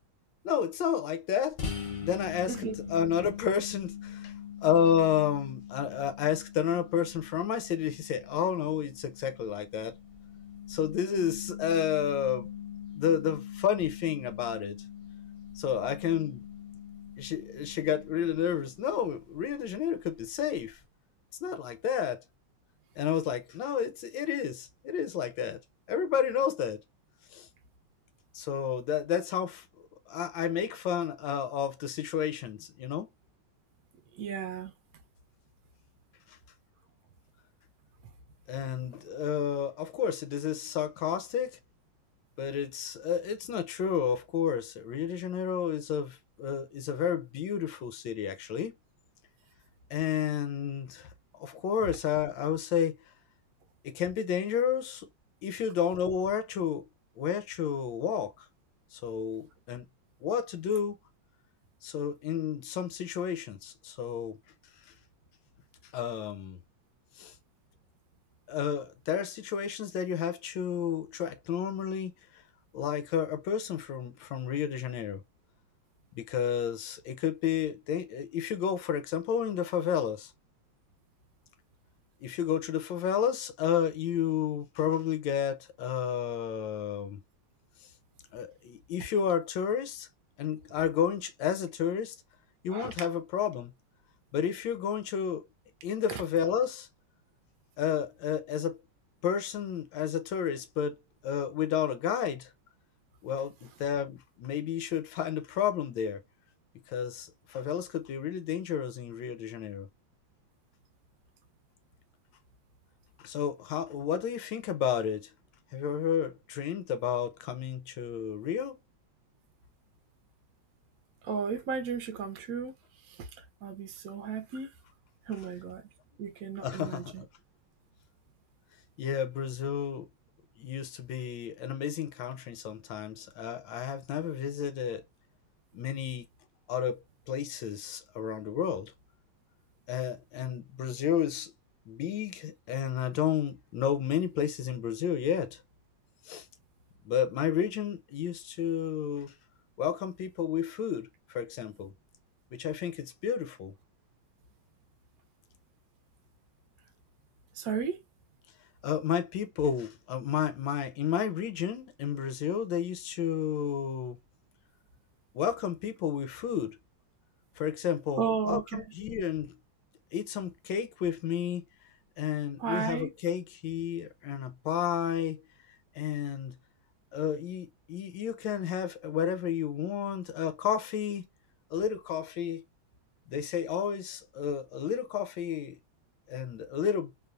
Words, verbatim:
No, it's not like that. Then I asked another person. Um, I, I asked another person from my city. He said, "Oh no, it's exactly like that." So this is uh, the the funny thing about it. So I can. She she got really nervous. No, Rio de Janeiro could be safe. It's not like that. And I was like, no, it's it is. It is like that. Everybody knows that. So that that's how f- I, I make fun uh, of the situations. You know. Yeah. And uh, of course this is sarcastic, but it's uh, it's not true. Of course, Rio de Janeiro is a uh, is a very beautiful city actually, and of course I, I would say it can be dangerous if you don't know where to where to walk. So and what to do. So in some situations, so um, uh, there are situations that you have to to act normally like a, a person from from Rio de Janeiro, because it could be they, if you go, for example, in the favelas. If you go to the favelas, uh, you probably get um, uh, if you are a tourist and are going to, as a tourist, you won't have a problem. But if you're going to in the favelas uh, uh, as a person as a tourist, but uh, without a guide, well, there maybe you should find a problem there, because favelas could be really dangerous in Rio de Janeiro. So, how what do you think about it? Have you ever dreamed about coming to Rio? Oh, if my dream should come true, I'll be so happy. Oh my god, you cannot imagine. Yeah, Brazil used to be an amazing country sometimes. Uh, I have never visited many other places around the world. Uh, and Brazil is big, and I don't know many places in Brazil yet. But my region used to welcome people with food, for example, which I think is beautiful. Sorry? Uh, my people, uh, my my in my region in Brazil, they used to welcome people with food. For example, Oh, oh, come okay. here and eat some cake with me, and we have a Hi. cake here and a pie, and uh, you, you you can have whatever you want. Uh, coffee, a little coffee. They say always uh, a little coffee and a little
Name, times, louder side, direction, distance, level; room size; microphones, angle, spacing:
voice 1, 0.4-1.6 2.0-4.3 4.6-9.9 10.7-12.5 13.0-14.8 15.6-16.4 17.2-20.8 21.4-22.2 23.0-25.6 25.9-26.8 27.3-27.5 28.3-29.6 30.1-33.1 38.5-41.6 42.4-48.7 49.9-51.1 51.4-53.0 53.8-55.1 55.4-56.9 57.2-58.5 58.9-59.8 60.2-61.0 61.8-64.4 65.9-66.6 67.2-67.3 68.5-72.1 72.7-75.2 76.1-80.3 82.2-87.2 88.3-90.1 90.4-92.1 92.6-93.7 94.3-95.5 95.8-96.9 97.8-98.8 99.2-101.0 101.2-102.5 103.2-106.2 106.9-109.9 113.2-115.3 115.7-118.8 126.6-127.1 129.0-130.1 130.6-135.0 135.7-136.3 136.7-137.0 137.3-138.9 139.9-141.5 141.9-145.6 146.3-146.5 147.0-149.3 149.8-151.9 152.5-153.7 158.8-164.2 165.3-166.8 167.6-169.5 170.1-171.6 172.2-175.4 176.0-176.6 177.1-181.3 181.7-182.6 183.3-185.8 186.3-187.1, left 9 dB, 85° left, 1.3 m, -31 dB
sound 1, 1.6-19.1, left 8 dB, 55° left, 0.6 m, -42 dB
voice 2, 34.1-34.7 92.7-92.9 121.2-122.7 123.1-123.3 123.6-124.7 125.3-125.8 126.2-127.2 157.5-158.0 168.2-168.8 172.6-173.1, right 6 dB, 70° right, 0.9 m, -34 dB
3.1 x 2.3 x 2.3 m
omnidirectional pair, 2.1 m